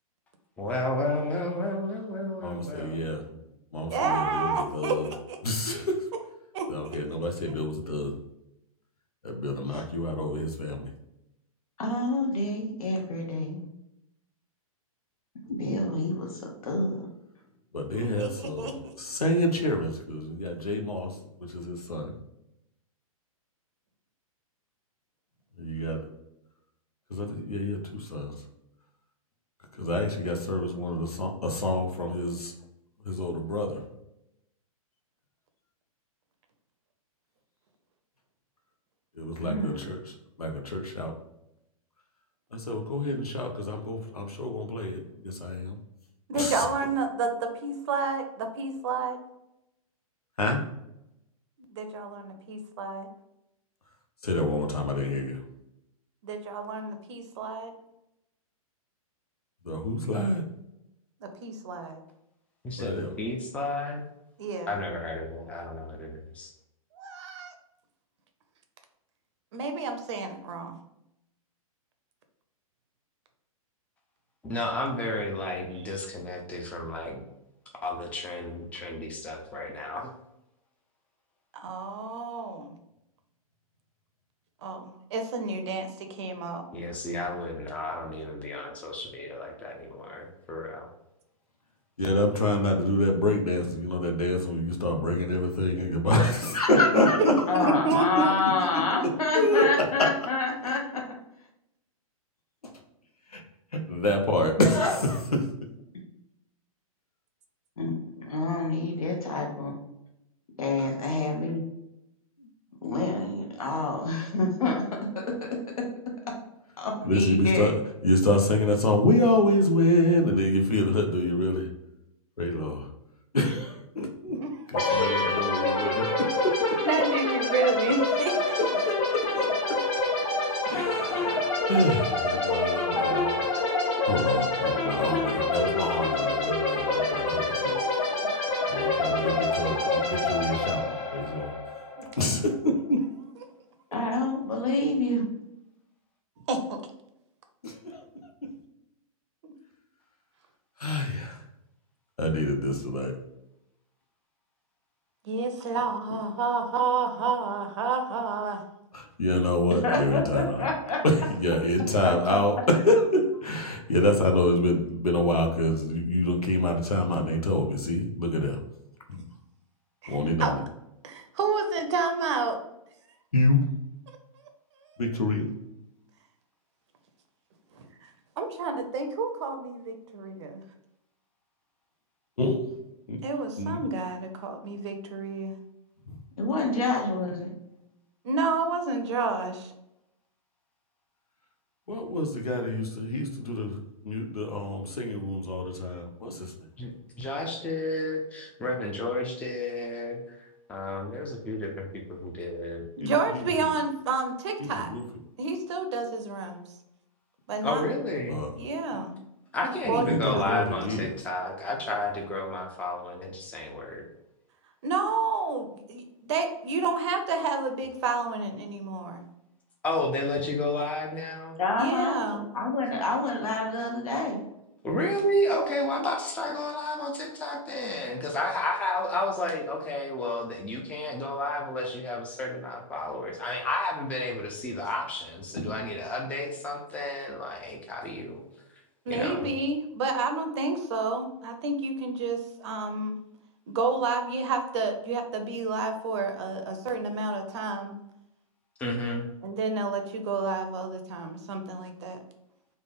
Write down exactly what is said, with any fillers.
Well, well, well, well, well, well, Mama well. said, yeah. Mama said, yeah, Bill was a thug. I don't care. Nobody said Bill was a thug. That Bill to knock you out over his family. All day, every day. Bill, he was a thug. But they have some singing cheerleaders because we got Jay Moss, which is his son. You got, because I think, yeah, he had two sons. Because I actually got service one of the song, a song from his his older brother. It was like mm-hmm. a church, like a church shout. I said, well, go ahead and shout because I'm going, I'm sure gonna play it. Yes, I am. Did y'all learn the, the, the peace slide? The peace slide? Huh? Did y'all learn the peace slide? Say that one more time. I didn't hear you. Did y'all learn the peace slide? The who slide? The peace slide. You said the peace slide? Yeah. I've never heard of it. I don't know what it is. What? Maybe I'm saying it wrong. No, I'm very like disconnected from like all the trend trendy stuff right now. Oh. Oh, it's a new dance that came out. Yeah, see, I wouldn't know. I don't even be on social media like that anymore, for real. Yeah, I'm trying not to do that break dance. You know that dance when you start breaking everything in your body. That part. I don't need that type of dance to have me winning. Oh. Listen, you start, you start singing that song, we always win, and then you feel it, do you really? Pray Lord. That did you really? I don't believe you. I needed this tonight. Yes, Lord. Ha, ha, ha, ha, ha. You know what? Every time out. Yeah, in time out. Yeah, that's how I know it's been been a while because you, you done came out of time out and they told me. See, look at them. Won't he know? Who was in time out? You. Victoria. I'm trying to think who called me Victoria. Mm-hmm. It was some guy that called me Victoria. It wasn't Josh, was it? No, it wasn't Josh. What was the guy that used to? He used to do the the um singing rooms all the time. What's his name? Josh did. Reverend George did. Um, there was a few different people who did. George be on um TikTok. He still does his rooms. But oh not, really? Uh, yeah. I can't well, even go live on TikTok. I tried to grow my following. It just ain't work. No, they you don't have to have a big following anymore. Oh, they let you go live now? Uh-huh. Yeah. I went I went live the other day. Really? Okay, well, I'm about to start going live on TikTok then. Because I, I I was like, okay, well, you can't go live unless you have a certain amount of followers. I mean, I haven't been able to see the options. So do I need to update something? Like, how do you, you Maybe, know? But I don't think so. I think you can just um go live. You have to you have to be live for a, a certain amount of time. Mm-hmm. And then they'll let you go live all the time, something like that.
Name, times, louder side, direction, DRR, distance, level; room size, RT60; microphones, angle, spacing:
voice 1, 0.6-3.1 62.6-64.0 64.7-66.5 74.4-77.3 77.8-80.1 86.7-90.9 196.8-196.9 197.2-202.9 207.6-208.4 209.5-214.0 219.8-221.6 224.8-238.4 239.1-239.5 248.8-249.3, left 1 dB, 10° left, 1 dB, 0.4 m, -32 dB
voice 2, 2.4-3.4 3.7-5.1 5.4-6.1 6.7-8.2 9.2-10.9 17.7-22.2 25.6-26.1 27.1-28.4 29.7-32.5 33.0-33.8 39.1-41.1 42.5-45.8 46.3-46.7 50.4-50.6 54.2-55.4 59.6-60.4 62.8-63.1 92.0-97.7 98.2-98.3 99.3-100.1 102.6-102.7 103.3-103.4 103.7-105.4 112.4-112.5 117.0-121.7 122.4-122.9 123.3-124.4 124.7-126.8 130.6-133.7 134.1-137.8 138.7-141.5 142.2-143.0 147.6-148.0 148.4-148.5 150.8-151.4 152.2-153.1 158.9-160.7 161.0-168.6 169.1-169.2 170.1-170.6 173.3-173.6 175.0-175.5 182.4-182.7 183.1-183.2 183.6-183.8 186.1-186.2 191.9-196.7 203.0-203.7 204.6-205.0 208.3-208.5 210.0-211.2 235.5-235.7, left 1 dB, 90° left, 3 dB, 0.6 m, -27 dB
voice 3, 3.9-5.4 6.5-7.0 17.9-18.3 18.6-18.9 46.3-49.2 51.7-53.1 56.2-57.7 61.2-62.0 64.4-64.8 66.9-67.5 69.5-70.8 81.5-82.8 84.6-86.6 96.9-99.0 99.4-99.5 124.4-124.5 126.9-128.6 142.0-142.1 146.5-146.8 149.4-149.5 155.2-158.6 170.0-170.5 171.0-172.6 178.0-178.1 178.4-180.6 183.2-185.5 188.2-189.7 203.0-204.9 205.4-206.7 207.5-207.8 208.6-209.1 209.6-211.0 214.8-219.2 221.8-222.5 239.1-243.2 243.7-247.9 249.4-252.2, right 3 dB, 50° right, 6 dB, 0.6 m, -30 dB
voice 4, 11.8-13.6 15.5-17.1 39.4-39.9 97.5-101.0 107.8-109.8 110.6-111.6 112.8-114.8 116.8-117.7 143.9-145.3 159.8-161.0 186.4-187.5 221.6-222.2 222.5-224.4, left 3 dB, 75° left, 0 dB, 1.0 m, -28 dB
sound 1, 124.7-142.3, left 3 dB, 50° left, 1.1 m, -27 dB
3.3 x 2.1 x 3.4 m, 0.84 s
figure-of-eight pair, 115°, 19 cm